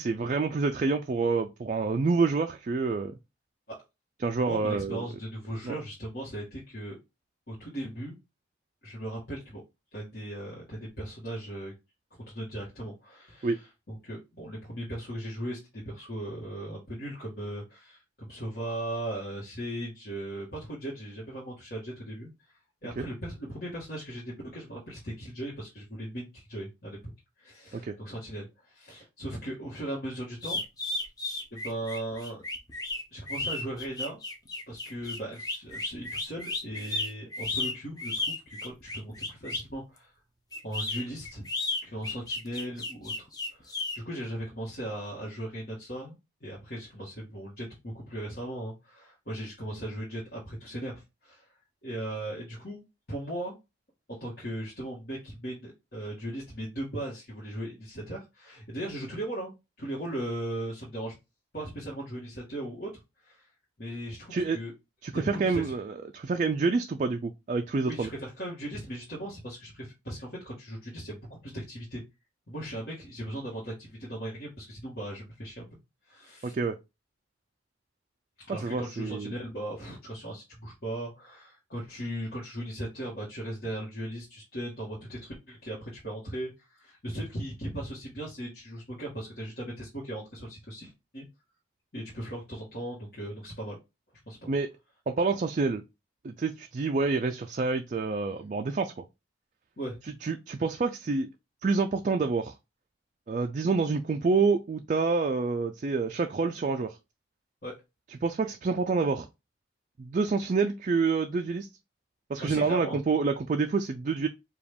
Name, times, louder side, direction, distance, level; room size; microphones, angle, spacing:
voice 1, 0.0-3.1 4.2-5.0 5.6-5.7 13.4-13.6 23.0-23.1 27.8-28.0 64.3-64.6 65.0-68.1 76.4-76.8 78.5-79.3 94.5-94.7 95.1-95.8 96.2-99.0 100.2-101.3 101.6-102.5 103.3-107.0 108.2-109.3 110.0-111.7 112.3-114.3, right 4 dB, 40° right, 0.3 m, -27 dB
voice 2, 4.4-7.0 7.5-8.2 8.8-9.6 9.9-11.7 12.3-27.0 27.4-30.6 31.5-32.4 33.1-34.2 34.7-40.1 40.6-41.4 41.8-46.1 46.4-51.5 51.8-53.6 54.2-61.1 61.5-62.9 63.2-63.5 63.8-64.7 65.1-65.7 67.8-72.0 72.5-75.6 76.1-76.5 78.5-91.2 91.9-93.8 94.3-94.5 99.8-100.0 107.6-107.7 112.4-113.0, right 1 dB, 50° left, 1.4 m, -38 dB
sound 1, 30.4-39.7 40.5-44.0, left 2 dB, 20° left, 0.7 m, -33 dB
4.9 x 2.4 x 3.4 m
head